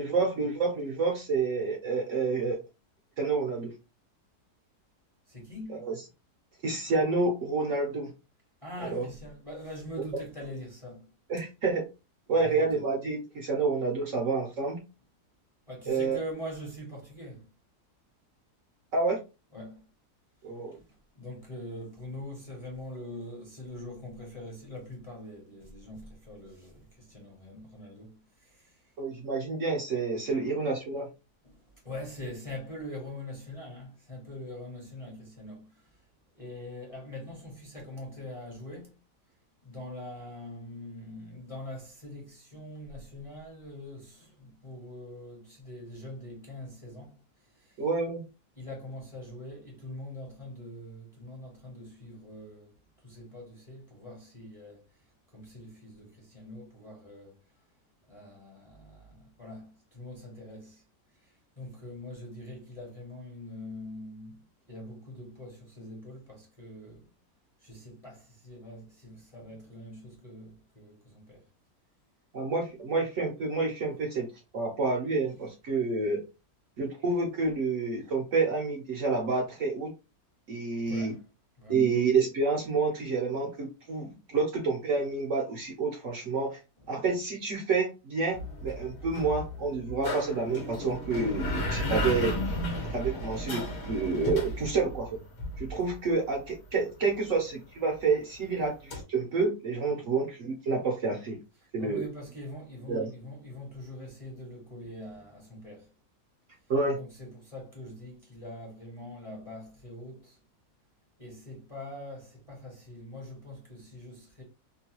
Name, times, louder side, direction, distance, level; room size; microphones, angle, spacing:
voice 1, 0.0-2.6 3.2-3.7 5.7-5.9 6.6-8.1 8.8-9.0 11.3-11.8 12.3-14.8 15.9-16.2 18.9-19.2 20.4-20.8 29.0-31.1 47.8-48.2 72.3-74.3 74.5-76.2 76.8-79.9 80.5-81.1 81.7-86.6 86.9-92.3 92.9-95.2 95.6-101.4 101.7-102.1 102.9-103.1 106.7-107.0, right 4 dB, 60° right, 0.9 m, -29 dB
voice 2, 5.3-5.9 8.6-11.1 12.3-12.8 15.7-17.5 19.5-19.8 20.7-28.9 31.4-36.0 36.3-39.0 39.6-47.8 48.5-52.7 53.0-57.4 58.1-60.8 61.1-64.4 64.7-67.1 67.6-71.5 80.9-81.3 81.6-82.0 86.8-86.9 99.9-100.1 101.8-105.9 107.0-110.4 111.2-114.4, left 1 dB, 25° left, 0.9 m, -43 dB
sound 1, 88.3-95.9 98.9-99.0, left 1 dB, 50° left, 1.2 m, -34 dB
2.9 x 2.2 x 2.8 m
omnidirectional pair, 1.7 m